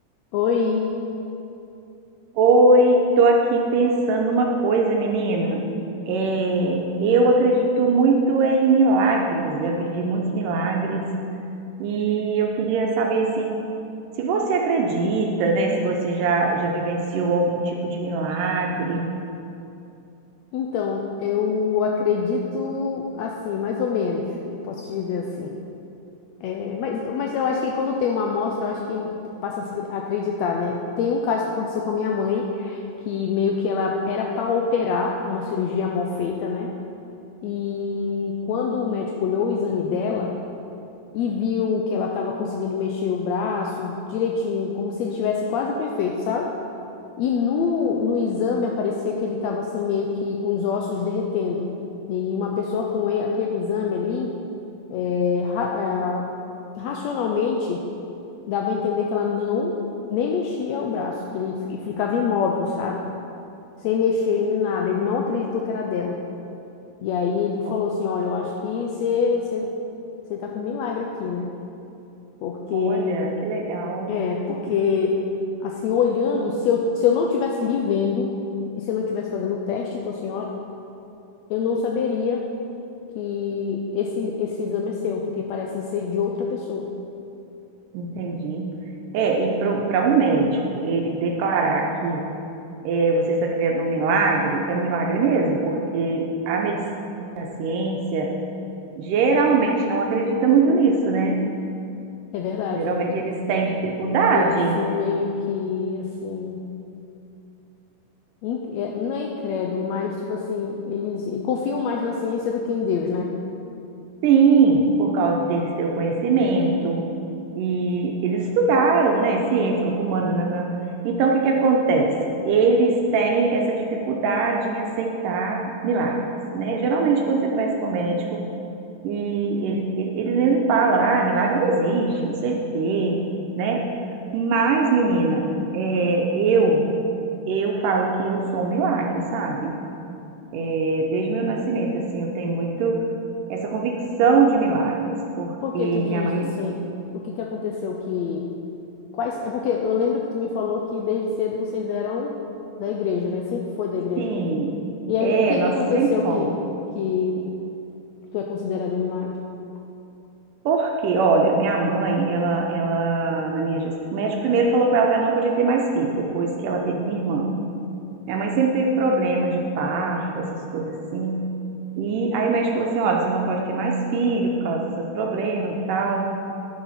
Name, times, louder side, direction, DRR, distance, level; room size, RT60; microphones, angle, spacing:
voice 1, 0.3-1.0 20.5-24.3 24.6-25.5 26.4-29.1 29.4-36.7 37.4-40.3 41.1-46.5 47.2-51.7 52.1-54.3 54.9-56.3 56.7-57.8 58.5-59.7 60.0-63.0 63.8-66.2 67.0-69.7 70.3-71.5 72.4-73.2 74.1-75.2 75.6-78.3 78.8-80.5 81.5-82.5 83.1-86.9 102.3-103.2 104.3-106.7 108.4-113.4 145.6-146.8 147.1-148.5 149.1-152.4 152.8-154.3 155.1-156.6 156.9-157.5 158.3-159.3, left 6 dB, 80° left, 1 dB, 1.6 m, -25 dB
voice 2, 2.4-5.6 6.1-11.1 11.8-13.6 14.2-19.1 72.7-74.1 87.9-88.7 89.1-92.2 92.8-96.8 97.4-98.3 99.0-101.5 102.7-104.8 114.2-117.0 117.6-120.7 121.0-122.1 122.5-126.3 126.5-128.4 129.0-133.2 133.6-133.8 134.3-135.4 135.7-136.9 137.5-139.8 140.5-143.0 143.5-146.6 154.2-154.7 155.2-156.5 160.7-167.5 168.3-170.5 170.7-171.4 172.0-174.9 175.1-176.3, right 3 dB, 85° right, 0 dB, 2.4 m, -22 dB
10.5 x 7.0 x 5.7 m, 2.7 s
omnidirectional pair, 3.6 m